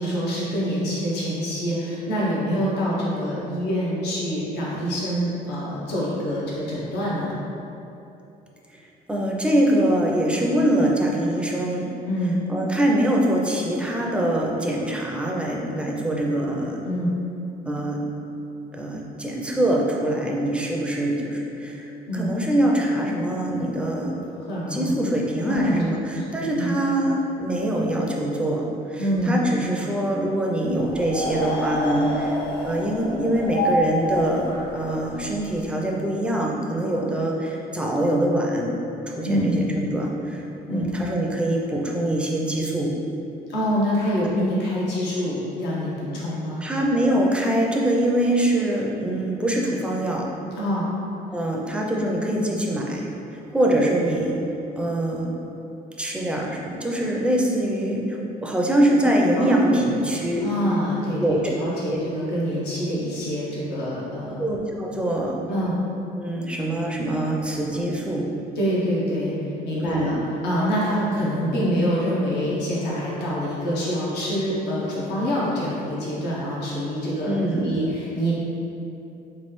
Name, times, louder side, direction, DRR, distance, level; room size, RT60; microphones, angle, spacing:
voice 1, 0.0-7.4 12.1-12.4 16.8-17.1 22.1-22.3 24.4-25.0 25.4-26.8 29.0-29.4 39.2-39.6 40.7-40.9 43.5-46.6 50.6-50.9 59.4-59.8 60.4-64.4 65.5-65.8 68.6-70.2 70.4-78.3, equal, 80° left, -6 dB, 0.8 m, -26 dB
voice 2, 9.1-11.9 12.5-16.8 17.7-18.0 18.7-24.2 24.7-32.4 32.6-34.5 34.7-38.8 39.1-42.9 46.6-50.3 51.3-53.1 53.5-54.3 54.8-55.3 56.0-60.5 61.2-61.5 64.4-65.4 66.2-68.3 69.8-70.2 77.3-77.8, right 1 dB, 5° right, -1 dB, 0.4 m, -24 dB
sound 1, 30.7-35.6, equal, 30° left, 0.7 m, -28 dB
3.2 x 2.4 x 3.0 m, 2.8 s
cardioid pair, 110°, 17 cm